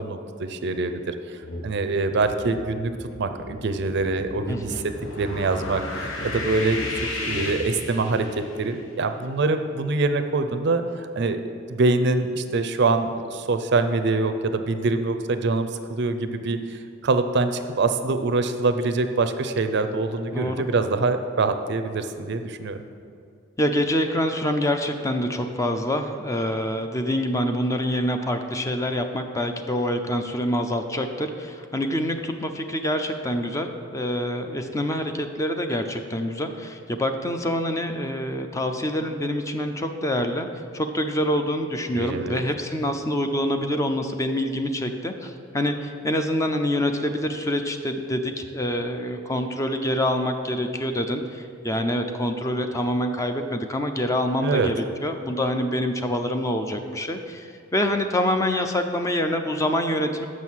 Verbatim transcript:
noktada işe yarayabilir. Hani, eee, belki günlük tutmak, geceleri o Hı gün hı. hissettiklerini yazmak ya da böyle küçük, eee, esneme hareketleri, ya, bunları bunun yerine koyduğunda, hani, beynin, işte, şu an sosyal medya yok ya da bildirim yoksa canım sıkılıyor gibi bir kalıptan çıkıp aslında uğraşılabilecek başka şeyler de olduğunu görünce Doğru. biraz daha rahatlayabilirsin diye düşünüyorum. Ya, gece ekran sürem gerçekten de çok fazla. Eee, dediğin gibi, hani, bunların yerine farklı şeyler yapmak belki de o ekran süremi azaltacaktır. Hani, günlük tutma fikri gerçekten güzel. Eee, esneme hareketleri de gerçekten güzel. Ya, baktığın zaman, hani, eee, tavsiyelerin benim için, hani, çok değerli, çok da güzel olduğunu düşünüyorum ve Teşekkür ederim. hepsinin aslında uygulanabilir olması benim ilgimi çekti. Hani, en azından, hani, "Yönetilebilir süreç" de dedik, eee, "Kontrolü geri almak gerekiyor." dedin. Yani, evet, kontrolü tamamen kaybetmedik ama geri almam da Evet. gerekiyor. Bu da, hani, benim çabalarımla olacak bir şey ve, hani, tamamen yasaklama yerine bu zaman yönetimi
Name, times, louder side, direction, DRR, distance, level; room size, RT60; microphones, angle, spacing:
voice 1, 0.0-4.8 5.2-6.8 7.1-8.3 8.6-11.4 11.7-22.8 41.9-42.4 54.4-54.7, right 3 dB, 60° right, 9 dB, 0.5 m, -24 dB
sound 1, 1.4-1.7 1.9-7.6, equal, 45° left, 1.0 m, -38 dB
voice 2, 4.5-4.9 20.3-20.6 23.6-60.3, left 1 dB, 15° left, 6 dB, 0.5 m, -26 dB
white noise-fx, 4.8-8.6, left 3 dB, 85° left, 1.2 m, -33 dB
6.4 x 6.2 x 7.3 m, 2.4 s
head